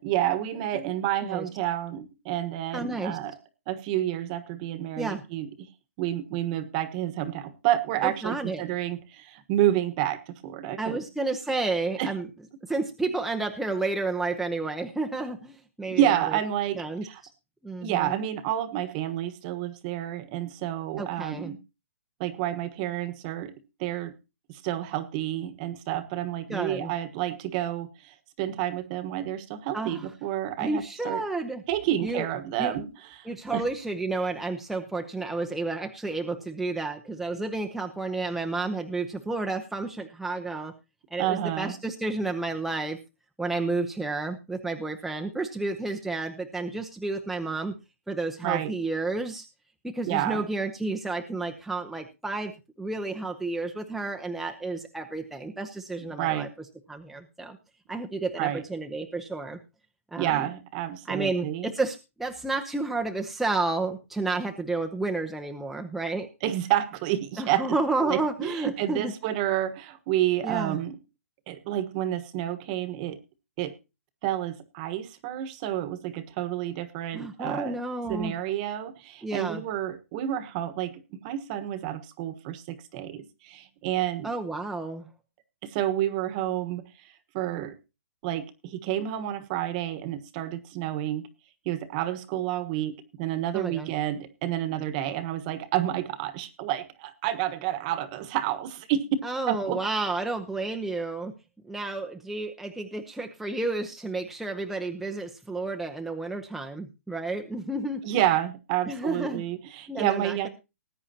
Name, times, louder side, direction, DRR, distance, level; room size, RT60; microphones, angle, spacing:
voice 1, 0.0-3.3 3.7-5.5 6.0-11.0 12.0-12.1 15.9-17.2 17.8-21.6 22.2-23.5 23.8-24.1 24.5-31.2 31.7-32.9 33.2-33.6 41.2-41.7 48.4-48.7 50.1-50.4 56.2-56.5 58.4-58.6 60.2-61.7 66.4-67.6 68.0-71.0 71.5-73.2 73.6-73.7 74.2-77.8 78.1-84.3 85.6-86.8 87.3-87.8 88.2-91.3 91.6-99.0 99.5-99.8 108.0-110.5, right 12 dB, 30° right, 13 dB, 1.3 m, -29 dB
voice 2, 2.7-3.2 5.0-5.2 8.0-8.6 10.8-12.3 12.7-16.4 16.8-17.1 17.6-18.2 21.0-21.5 26.5-26.9 29.7-30.0 30.6-31.6 32.0-32.3 32.6-32.7 33.2-40.7 41.1-43.0 43.4-47.7 48.1-49.5 49.8-52.5 52.8-56.5 56.9-57.6 57.9-59.6 60.1-60.5 61.1-66.3 67.4-69.1 70.4-70.8 77.1-78.3 79.2-79.6 84.2-85.1 93.5-93.9 99.2-101.3 101.6-108.0 108.9-109.4 109.9-110.5, right 3 dB, ahead, 2 dB, 0.8 m, -31 dB
19.5 x 9.8 x 2.9 m, 0.28 s
hypercardioid pair, 155°, 8 cm